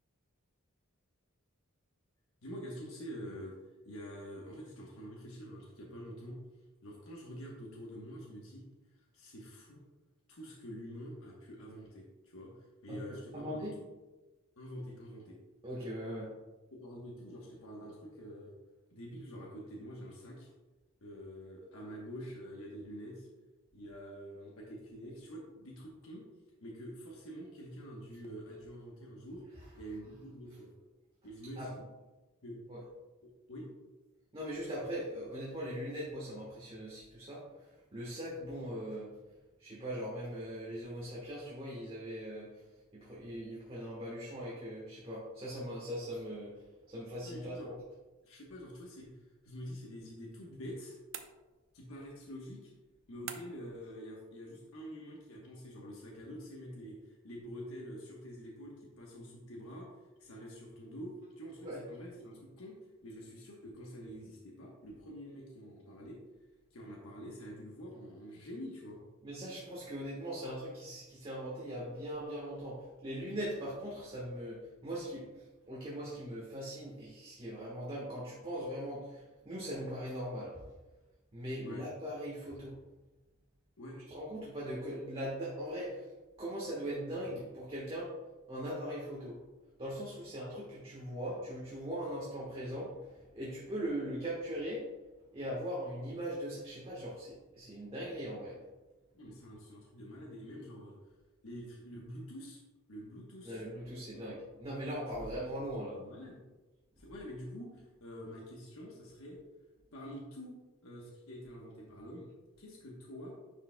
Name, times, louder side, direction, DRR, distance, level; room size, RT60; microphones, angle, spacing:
voice 1, 2.4-3.6 3.8-6.4 6.8-8.6 9.0-9.8 10.3-13.8 14.6-15.4 16.7-18.5 18.9-20.5 21.0-23.3 23.7-26.2 26.6-30.7 31.2-31.8 32.4-32.6 33.2-33.7 47.2-47.7 48.2-51.0 51.7-52.7 53.1-59.9 60.2-62.8 63.0-66.2 66.7-69.0 81.6-81.9 83.8-84.0 99.1-101.0 101.4-102.6 102.9-104.2 105.2-105.7 105.9-106.4 107.0-109.4 109.9-112.3 112.6-113.3, equal, 75° left, -2 dB, 1.1 m, -47 dB
voice 2, 13.3-13.7 15.6-16.3 31.6-31.7 32.7-32.8 34.3-39.1 39.6-42.5 42.9-46.5 46.9-47.7 61.6-61.8 69.2-80.6 81.3-82.8 84.1-86.0 86.4-88.1 88.5-89.4 89.8-94.9 95.3-98.6 103.4-106.0, equal, 25° right, -5 dB, 1.3 m, -40 dB
sound 1, 51.1-51.9 53.3-53.8, right 8 dB, 65° right, 0.6 m, -46 dB
9.9 x 4.9 x 2.2 m, 1.2 s
head